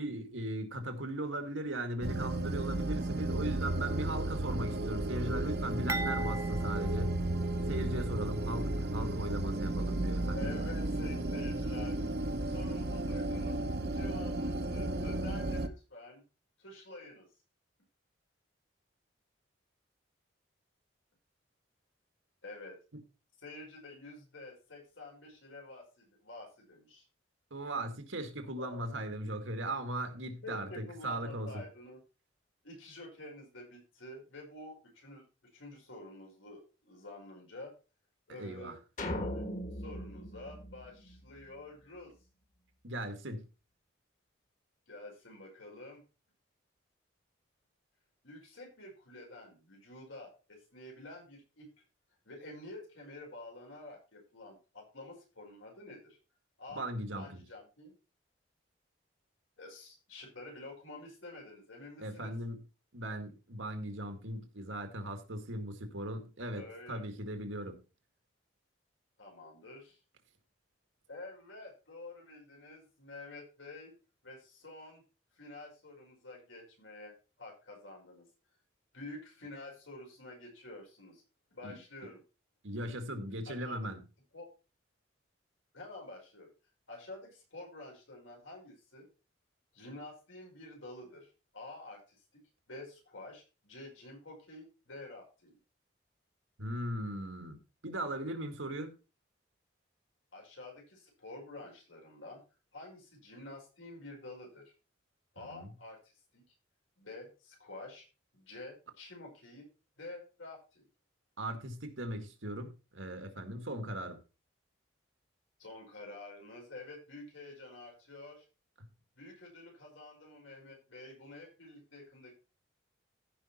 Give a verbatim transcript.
e, katakulli olabilir, yani beni kandırıyor olabilirsiniz. O yüzden ben bir halka sormak istiyorum. Seyirciler lütfen bilenler bassın sadece. Seyirciye soralım. Halk, halk oylaması yapalım diyor efendim. Evet seyirciler. Sorumu duydunuz. Cevabınızı özellikle lütfen tuşlayınız. Evet. Seyirci de yüzde seksen beş ile vasi, vasi demiş. Vasi keşke kullanmasaydım Joker'i ama gitti keşke artık. Sağlık olsun. İki Joker'iniz de bitti ve bu üçüncü, üçüncü sorunuzdu zannımca. Eyvah. Ee, sorunuza başlıyoruz. Gelsin. Gelsin bakalım. Yüksek bir kuleden vücuda esneyebilen bir ip ve emniyet kemeri bağlanarak yapılan atlama sporunun adı nedir? A. Bungee jumping. jumping. Şıkları bile okumamı istemediniz. Emin misiniz? Efendim ben bungee jumping zaten hastasıyım bu sporun. Evet, evet. Tabii ki de biliyorum. Tamamdır. Evet, doğru bildiniz Mehmet Bey ve son final sorumuza geçmeye hak kazandınız. Büyük final sorusuna geçiyorsunuz. Başlıyorum. Yaşasın. Geçelim hemen. Hemen başlıyorum. Aşağıdaki spor branşlarından hangisi jimnastiğin bir dalıdır? A. Artistik, B. Squash, C. Jim hockey, D. rafting. Hmm. Bir daha alabilir miyim soruyu? Aşağıdaki spor branşlarından hangisi jimnastiğin bir dalıdır? A. Artistik, B. Squash, C. Jim hockey, D. rafting. Artistik demek istiyorum e, efendim. Son kararım. Son kararınız. Evet, büyük heyecan artıyor. Büyük ödülü kazandı mı Mehmet Bey? Bunu hep birlikte yakında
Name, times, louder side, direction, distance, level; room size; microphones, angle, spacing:
voice 1, 0.0-7.1 7.7-10.5 27.5-31.6 38.3-38.8 42.8-43.4 56.7-57.4 62.0-62.6 62.9-67.8 81.6-81.8 82.6-84.0 96.6-97.6 97.8-98.9 105.4-105.7 111.4-114.2 118.8-118.9, right 1 dB, 90° right, 1.9 m, -38 dB
sound 1, 2.0-15.7, right 1 dB, 55° right, 0.8 m, -33 dB
sound 2, 5.9-8.0 8.4-8.6 9.4-9.6, right 2 dB, 15° right, 0.9 m, -40 dB
voice 2, 10.3-12.0 12.4-13.6 13.9-16.2 16.6-17.3 22.4-22.8 23.4-27.0 28.6-28.8 30.4-32.0 32.6-35.2 35.5-37.7 38.3-38.8 39.0-39.5 39.8-42.2 44.9-46.0 48.2-51.7 52.3-56.2 56.6-56.8 57.2-57.9 59.6-62.3 66.5-67.1 69.2-70.0 71.1-73.9 74.2-75.0 75.3-77.1 77.4-78.3 78.9-81.2 81.5-82.2 83.5-83.8 84.3-84.5 85.7-86.5 86.9-89.1 89.7-92.4 92.7-95.6 100.3-102.4 102.7-104.7 105.3-106.4 107.0-108.1 108.3-109.7 110.0-110.9 115.6-118.5 119.2-122.3, left 2 dB, 90° left, 5.1 m, -49 dB
sound 3, 39.0-41.5, left 1 dB, 40° left, 1.5 m, -39 dB
14.5 x 5.5 x 4.3 m
head